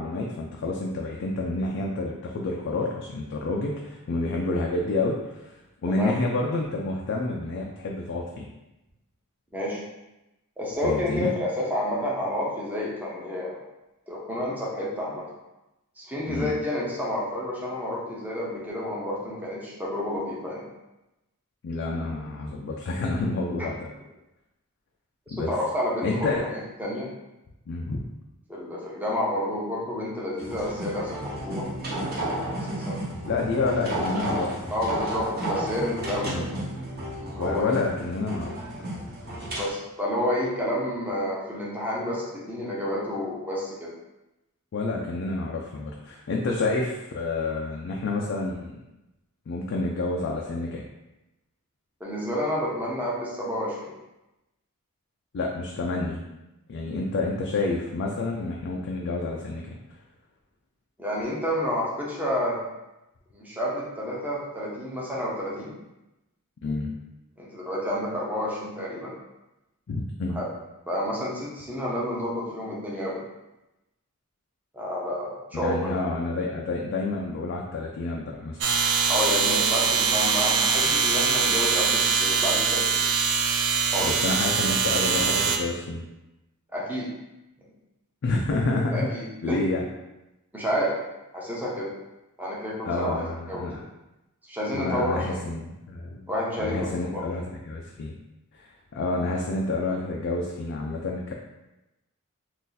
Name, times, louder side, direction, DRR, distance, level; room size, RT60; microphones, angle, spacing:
voice 1, 0.0-5.5 5.8-8.5 10.8-11.3 16.3-16.5 21.6-23.9 25.3-25.5 26.0-26.4 27.7-28.0 33.2-34.8 36.2-36.6 37.4-38.5 44.7-48.8 49.5-50.8 55.3-56.2 56.7-59.8 66.6-66.9 69.9-70.4 75.6-78.6 84.0-86.0 88.2-89.1 89.4-89.9 92.9-93.8 94.7-96.3 96.6-98.1 98.5-101.3, left 2 dB, 55° left, -1 dB, 0.4 m, -29 dB
voice 2, 10.6-13.6 14.1-15.3 16.0-20.7 23.6-23.7 25.3-26.5 26.8-27.1 28.5-31.7 32.7-33.0 34.7-36.6 37.1-37.7 39.6-43.9 52.0-53.9 61.0-62.6 63.3-65.8 67.4-69.1 70.3-70.5 70.9-73.2 74.7-76.1 79.1-83.0 83.9-84.1 86.7-87.1 88.9-89.6 90.5-91.0 91.3-91.9 92.4-93.8 94.5-95.4 96.3-97.2, left 1 dB, 10° right, -5 dB, 0.7 m, -30 dB
sound 1, 30.4-39.7, right 1 dB, 45° right, 0.9 m, -32 dB
sound 2, 78.6-85.6, right 6 dB, 75° right, 0.4 m, -23 dB
2.6 x 2.4 x 3.9 m, 0.97 s
head